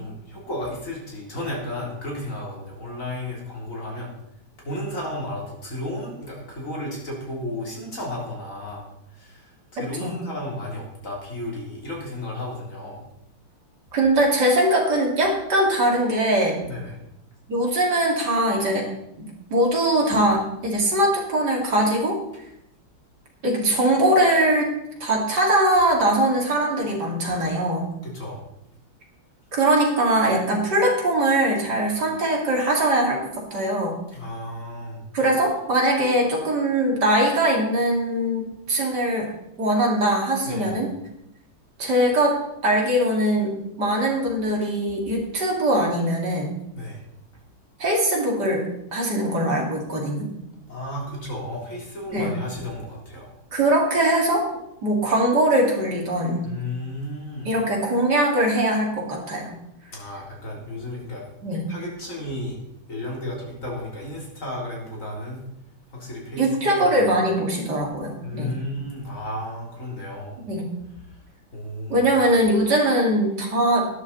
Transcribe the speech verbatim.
좀 효과가 있을지 저는 약간 그렇게 생각하거든요. 온라인에서 광고를 하면 보는 사람은 많아도 들어오는, 그러니까 그거를 직접 보고 신청하거나 들어오는 사람은 많이 없다, 비율이. 이렇게 생각을 하거든요. 근데 제 생각은 약간 다른 게 네네. 요즘은 다 이제 모두 다 이제 스마트폰을 가지고 이렇게 정보를 다 찾아 나서는 사람들이 많잖아요. 그쵸. 그러니까 약간 플랫폼을 잘 선택을 하셔야 할 것 같아요. 아, 그래서 만약에 조금 나이가 있는 층을 원한다 네네. 하시면은 제가 알기로는 많은 분들이 유튜브 아니면은 네. 페이스북을 하시는 걸로 알고 있거든요. 아, 그쵸. 페이스북 많이 네. 하시던 것 같아요. 그렇게 해서 뭐 광고를 돌리던 음, 이렇게 공략을 해야 할 것 같아요. 아, 약간 요즘 그러니까 네. 타겟층이 연령대가 좀 있다 보니까 인스타그램보다는 확실히 유튜브를 페이스북을. 많이 보시더라고요. 네. 음, 아, 그렇네요. 네. 오, 왜냐면은 요즘은 다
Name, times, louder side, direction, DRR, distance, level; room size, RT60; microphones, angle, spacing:
voice 1, 0.0-4.1 4.6-8.9 9.1-13.1 16.7-17.0 28.0-28.4 34.1-35.0 40.5-40.7 46.8-47.0 50.7-53.3 56.4-57.5 59.9-61.3 61.7-62.6 62.9-65.4 65.9-67.1 68.2-70.4 71.5-72.1, left 1 dB, 35° left, -2 dB, 3.9 m, -33 dB
voice 2, 13.9-16.7 17.5-18.9 19.2-22.2 23.4-24.7 25.0-27.9 29.5-33.9 35.1-39.3 39.6-40.9 41.8-42.4 42.6-46.5 47.8-50.3 52.1-52.3 53.5-54.5 54.8-56.5 57.4-59.5 61.4-61.6 66.4-68.5 70.5-70.7 71.9-73.9, right 1 dB, 50° right, -1 dB, 3.3 m, -21 dB
13.0 x 11.0 x 4.2 m, 0.82 s
omnidirectional pair, 2.4 m